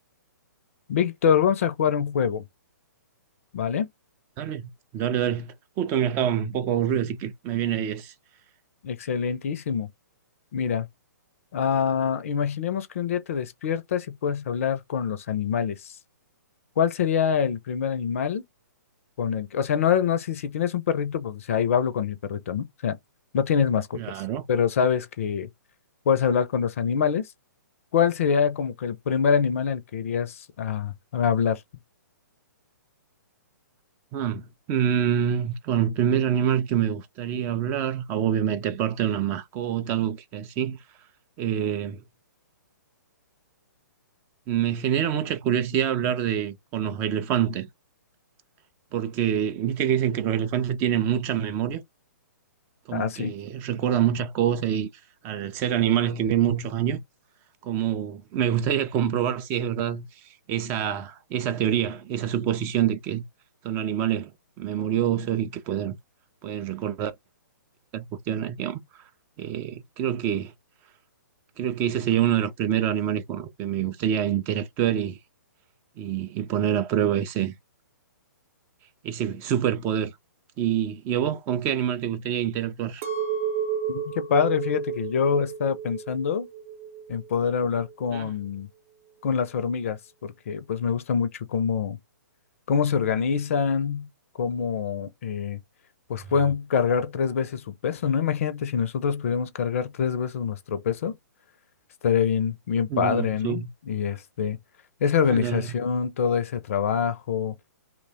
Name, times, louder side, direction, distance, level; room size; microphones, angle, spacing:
voice 1, 0.9-2.4 3.5-3.9 8.8-9.9 10.5-10.9 11.5-16.0 16.8-18.4 19.2-23.0 23.3-24.0 24.5-25.5 26.1-27.3 27.9-31.6 52.9-53.3 83.9-86.5 87.1-88.7 89.2-92.0 92.7-94.1 94.4-95.6 96.1-101.1 102.0-104.6 105.0-107.6, left 7 dB, 45° left, 0.5 m, -25 dB
voice 2, 4.4-8.1 23.9-24.4 34.1-40.8 41.4-42.0 44.5-47.7 48.9-51.8 52.9-54.9 55.2-57.0 57.6-63.2 63.6-64.3 64.6-66.0 66.4-67.1 67.9-68.8 69.4-70.5 71.6-75.2 76.0-77.5 79.0-80.1 80.6-83.0 88.1-88.3 102.9-103.7 105.3-105.7, right 9 dB, 20° right, 0.4 m, -26 dB
Chink clink, 83.0-87.3 87.7-88.3, right 7 dB, 45° right, 0.8 m, -32 dB
2.9 x 2.2 x 2.6 m
figure-of-eight pair, 120°, 10 cm